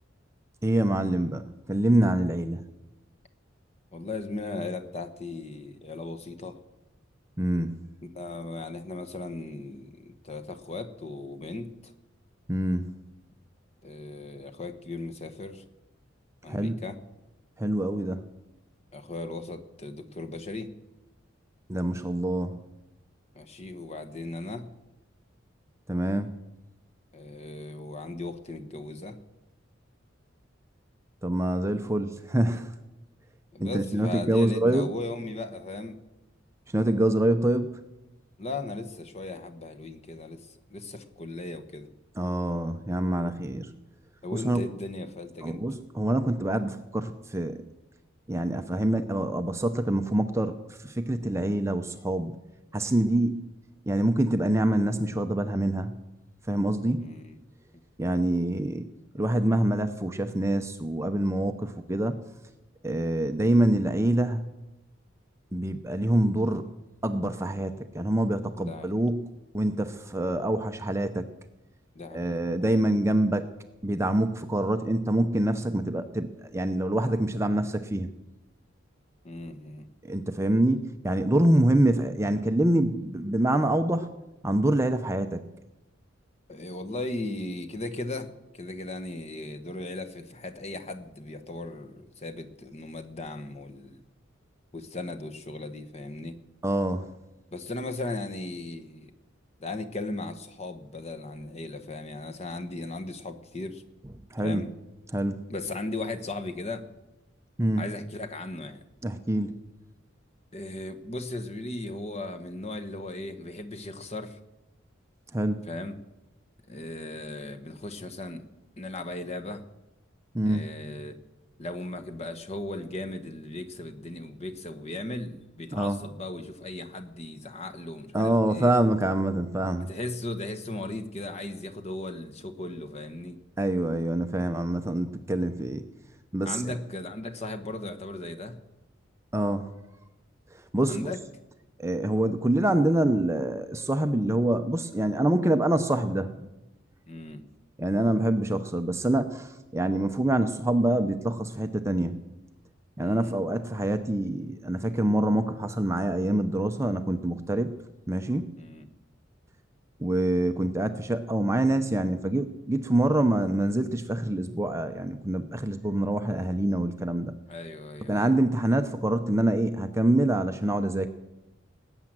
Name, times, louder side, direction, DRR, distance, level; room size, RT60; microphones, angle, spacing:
voice 1, 0.6-2.6 7.4-7.8 12.5-13.0 16.5-16.8 17.6-18.2 21.7-22.6 25.9-26.3 31.2-32.7 33.6-34.9 36.7-37.7 42.2-43.7 44.4-44.6 45.4-47.6 48.3-50.5 50.8-52.4 52.7-53.4 53.9-55.9 56.5-57.1 58.0-58.9 59.1-62.2 62.8-64.4 65.5-66.6 67.0-69.3 69.5-71.3 72.1-73.4 73.8-78.1 80.1-84.1 84.4-85.4 96.6-97.1 104.3-104.6 105.1-105.4 107.6-107.8 109.0-109.5 115.3-115.6 120.3-120.6 125.7-126.0 128.1-129.9 133.6-135.8 136.3-136.7 139.3-139.6 140.7-141.1 141.8-146.5 147.8-152.2 153.0-157.7 158.1-158.5 160.0-167.3 168.1-171.1, right 1 dB, 15° right, 8 dB, 0.6 m, -26 dB
voice 2, 3.9-6.6 8.0-11.9 13.8-15.6 16.4-17.0 18.9-20.7 23.3-24.7 27.1-29.2 33.5-36.0 38.4-41.9 44.2-45.6 57.0-57.3 68.6-68.9 71.9-72.9 79.2-79.9 86.5-88.3 88.5-94.0 94.7-96.4 97.5-99.1 99.6-103.8 104.4-104.7 105.5-106.8 107.8-108.8 110.5-114.4 115.6-116.0 116.7-118.4 118.8-119.6 120.4-121.2 121.6-128.7 129.9-133.4 136.4-138.6 140.9-141.2 147.1-147.4 153.0-153.3 158.6-158.9 167.5-168.3, left 2 dB, 35° left, 7 dB, 1.1 m, -37 dB
19.0 x 8.9 x 7.5 m, 1.0 s
head